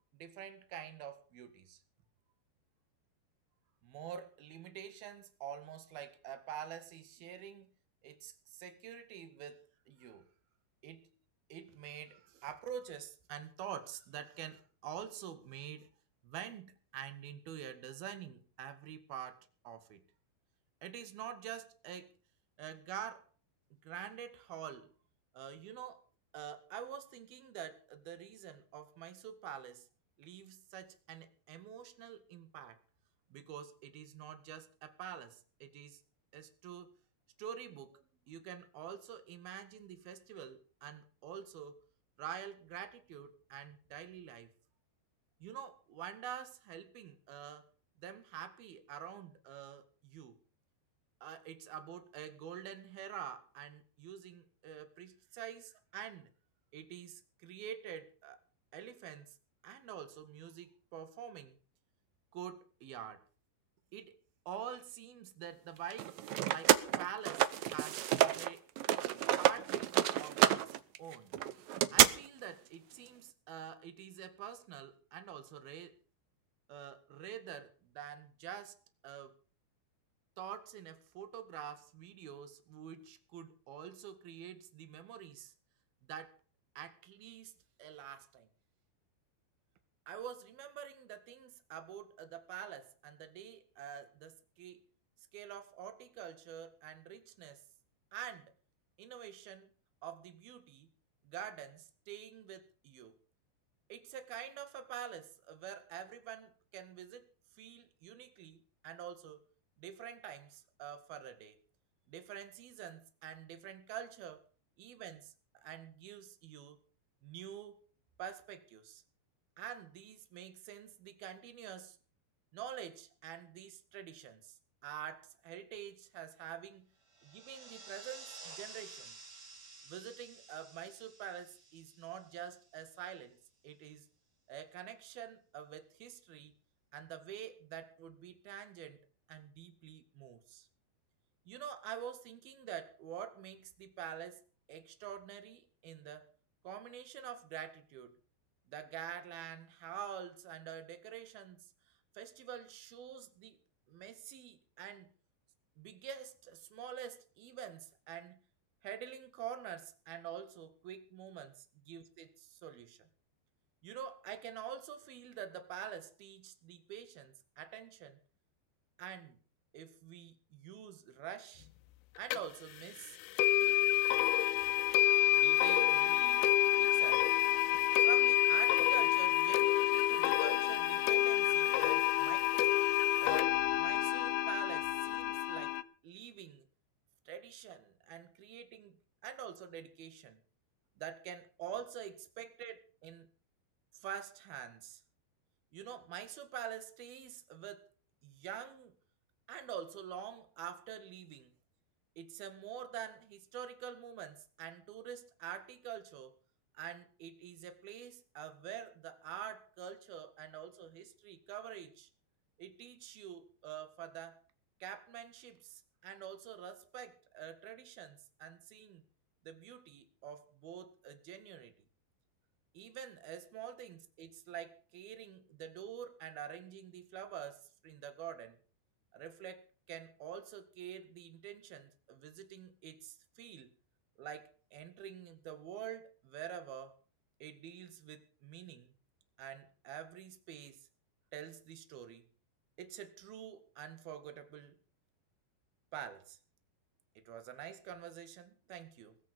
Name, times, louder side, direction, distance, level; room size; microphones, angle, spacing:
voice 1, 0.1-1.8 3.8-7.7 8.0-10.2 10.8-11.1 11.5-15.9 16.2-19.4 19.6-20.0 20.8-22.1 22.6-23.3 23.8-24.9 25.3-26.0 26.3-29.9 30.2-32.8 33.3-36.0 36.3-36.9 37.4-41.8 42.2-44.5 45.4-47.6 48.0-50.4 51.2-56.3 56.7-58.4 58.7-59.3 59.6-61.6 62.3-63.2 63.9-64.1 64.5-66.2 66.4-68.7 69.3-71.4 71.9-75.9 76.7-78.8 79.0-79.4 80.4-85.5 86.1-86.3 86.7-87.5 87.8-88.5 90.1-94.8 95.3-97.6 98.1-98.5 99.0-99.7 100.0-100.9 101.2-103.2 103.9-107.2 107.5-109.4 109.8-111.6 112.1-114.4 114.8-116.8 117.2-117.8 118.2-119.0 119.6-122.0 122.5-124.6 124.8-126.9 127.2-129.2 129.9-133.4 133.6-134.1 134.5-136.5 136.9-139.0 139.3-140.7 141.5-144.4 144.7-146.3 146.6-148.2 148.7-151.7 152.1-153.6 153.9-155.1 155.8-158.4 158.8-163.1 163.8-168.2 169.0-169.4 169.7-171.7 172.2-173.2 173.5-173.9 175.3-176.5 176.8-177.3 178.0-182.5 183.2-185.8 186.0-186.6 187.3-189.0 189.2-190.4 191.0-193.3 193.9-195.0 195.7-197.9 198.2-199.0 199.5-201.5 202.2-206.3 206.7-212.1 212.6-214.4 214.8-219.0 219.4-221.7 222.7-228.6 229.1-233.7 234.2-237.0 237.4-238.9 239.4-240.9 241.3-242.3 242.8-244.8 245.9-246.4 247.2-249.2, right 10 dB, 60° right, 3.5 m, -47 dB
sound 1, 65.9-68.5 68.8-72.1, right 13 dB, 75° right, 2.1 m, -29 dB
sound 2, 127.1-132.9, right 4 dB, 40° right, 4.5 m, -53 dB
sound 3, 172.3-172.4 173.4-185.8, left 14 dB, 75° left, 2.7 m, -28 dB
21.0 x 8.6 x 7.0 m
omnidirectional pair, 5.2 m